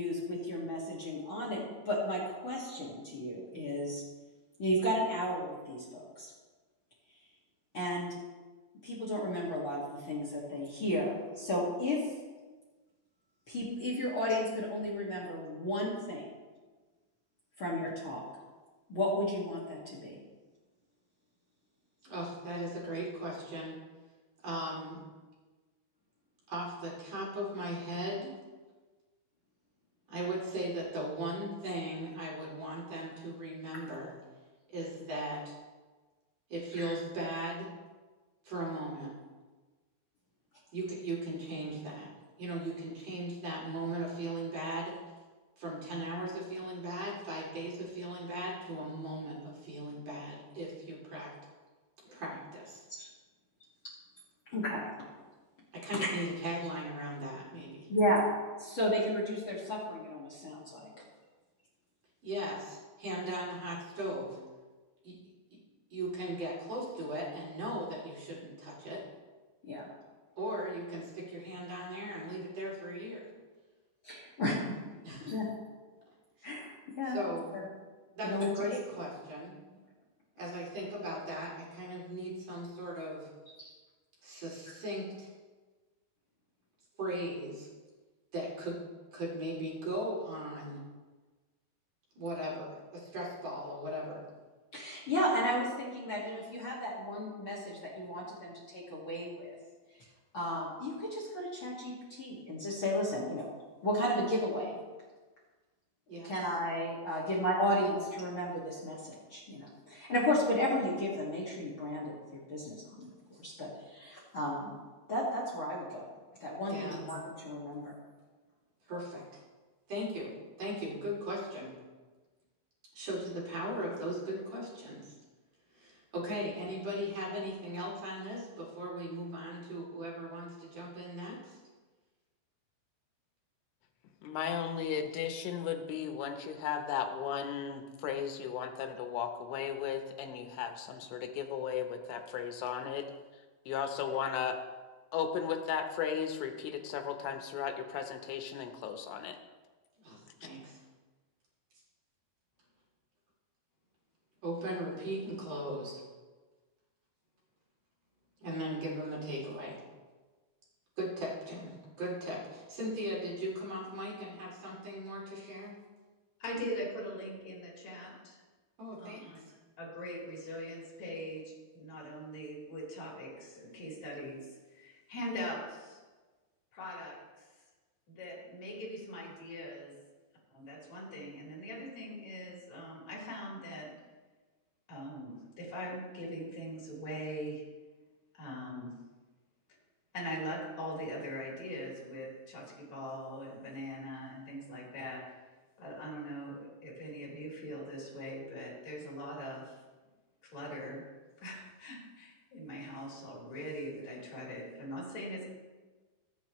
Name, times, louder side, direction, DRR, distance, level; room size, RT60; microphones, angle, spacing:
voice 1, 0.0-4.0 4.6-6.3 7.7-8.2 8.8-12.0 13.5-16.2 17.6-18.2 18.9-20.1 36.8-36.9 52.9-53.1 54.5-54.9 57.9-58.3 58.6-60.9 69.6-69.9 74.0-74.7 75.2-75.5 76.4-77.2 77.5-77.6 78.2-78.5 94.7-99.5 100.3-103.5 103.8-104.8 106.1-114.8 115.1-116.1 116.4-117.9, left 1 dB, 55° left, -4 dB, 1.4 m, -34 dB
voice 2, 22.0-23.8 24.4-25.0 26.5-28.3 30.1-34.2 34.7-35.5 36.5-37.7 38.4-39.1 40.7-42.1 42.4-45.0 45.6-51.3 52.1-52.8 55.7-57.9 62.2-64.4 65.0-65.2 65.5-65.6 65.9-69.0 70.4-73.3 75.0-75.3 76.4-76.5 77.1-77.6 78.2-79.6 80.4-83.3 84.2-85.3 87.0-87.7 88.3-88.9 89.1-90.8 92.2-94.2 106.1-106.3 116.7-117.0 118.9-119.4 119.9-120.3 120.6-121.7 123.0-125.0 125.7-131.6 150.0-150.8 154.4-156.0 158.4-159.8 161.0-165.8 168.8-169.4, right 1 dB, 45° right, -4 dB, 4.1 m, -38 dB
voice 3, 134.2-143.1 143.7-144.6 145.1-149.4, left 8 dB, 80° left, 6 dB, 3.4 m, -35 dB
voice 4, 166.4-168.4 169.0-169.5 169.8-174.5 174.7-176.0 176.7-177.5 178.1-179.9 180.6-183.9 184.9-187.6 188.3-188.9 190.1-195.2 195.8-199.8 200.5-201.0 201.4-205.4, equal, 35° left, -4 dB, 4.6 m, -42 dB
24.0 x 8.2 x 3.2 m, 1.3 s
omnidirectional pair, 5.8 m